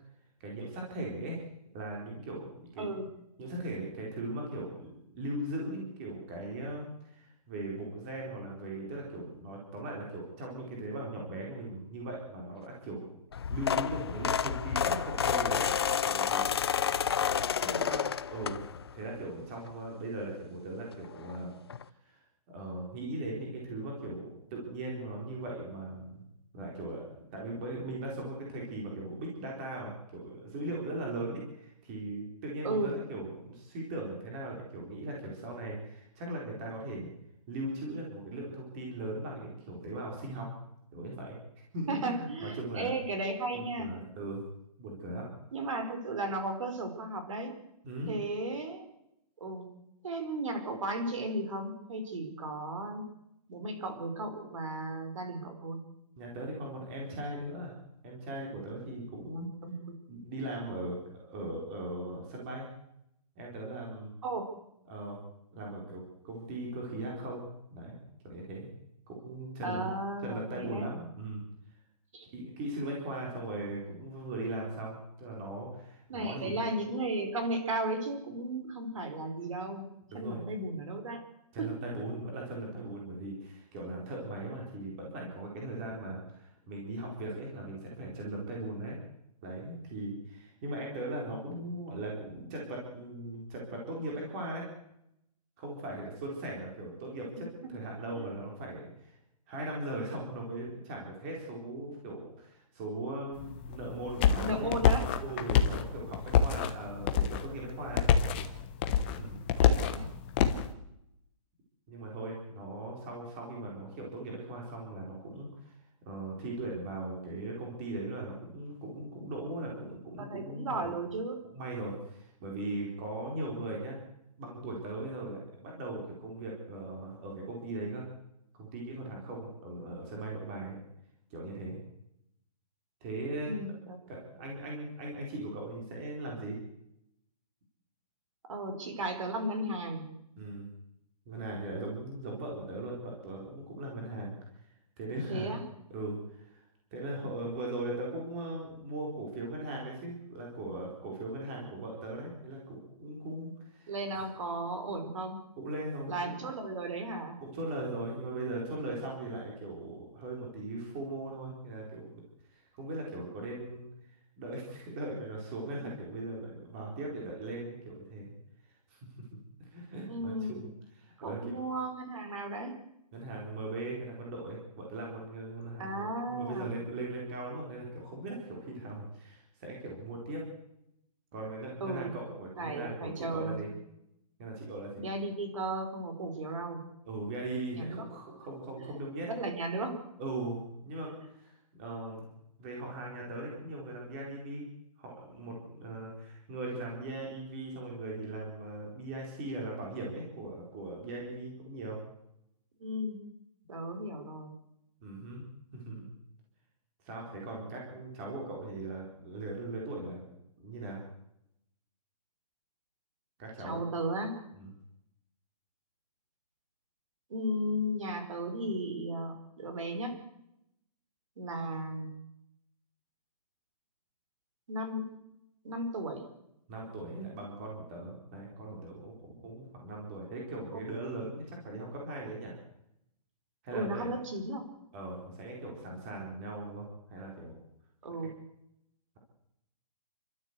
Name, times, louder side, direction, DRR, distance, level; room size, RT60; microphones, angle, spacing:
voice 1, 0.4-1.4 1.7-3.0 3.4-13.1 13.5-15.6 16.0-16.5 17.6-17.8 18.3-18.6 18.9-21.5 22.0-22.2 22.5-26.2 26.5-37.1 37.5-40.5 40.9-41.4 41.7-42.9 43.5-44.4 44.8-45.3 47.8-48.2 56.2-57.7 58.0-59.5 60.1-62.7 63.4-64.1 64.9-65.2 65.5-67.4 67.7-68.0 68.2-68.7 69.1-69.9 70.2-71.4 72.3-76.6 80.1-80.5 81.5-89.0 89.4-94.7 95.6-99.1 99.5-104.7 105.2-108.0 109.2-109.4 111.9-115.7 116.1-120.9 121.5-124.0 124.4-128.1 128.5-130.8 131.3-131.8 133.0-133.5 134.1-136.6 140.3-140.7 141.3-144.3 145.0-145.5 145.9-146.6 146.9-154.2 155.6-156.4 157.4-162.1 162.5-163.9 164.4-168.3 168.9-169.0 169.7-170.7 171.0-171.6 173.1-180.5 181.3-183.7 184.4-185.0 187.0-189.3 190.2-192.3 192.6-194.7 195.0-202.0 205.0-205.4 205.7-206.1 207.0-210.3 210.6-211.0 213.4-213.9 214.6-214.7 226.7-232.5 233.6-234.1 234.9-237.6 238.2-238.3, right 2 dB, 20° right, -1 dB, 4.1 m, -39 dB
sound 1, 13.3-19.0 19.4-19.7 20.9-21.0 21.2-21.4 21.7-21.8, left 7 dB, 40° left, 0.7 m, -30 dB
voice 2, 17.6-18.1 32.6-32.9 41.9-43.9 45.5-47.5 48.1-48.8 49.4-49.7 50.0-53.1 53.5-55.8 59.6-59.9 64.2-64.4 69.6-70.8 72.1-72.3 76.1-79.9 80.1-81.2 81.6-81.7 98.1-98.3 104.4-105.0 109.6-110.1 120.2-121.4 133.5-134.0 134.4-134.5 138.5-140.1 145.3-145.6 153.9-155.4 156.1-157.4 170.1-170.6 171.2-172.7 175.8-176.7 181.8-182.1 182.6-183.7 185.0-186.8 187.7-188.0 188.9-189.0 189.3-189.9 202.8-203.2 203.7-204.5 213.6-214.3 217.3-220.1 221.4-222.1 224.7-225.1 225.6-226.2 230.7-230.9 233.7-234.6 238.0-238.3, right 1 dB, 50° right, 7 dB, 5.0 m, -35 dB
sound 2, 103.4-110.7, left 7 dB, 15° left, 1.0 m, -27 dB
29.0 x 13.0 x 8.1 m, 0.81 s
hypercardioid pair, 175°, 20 cm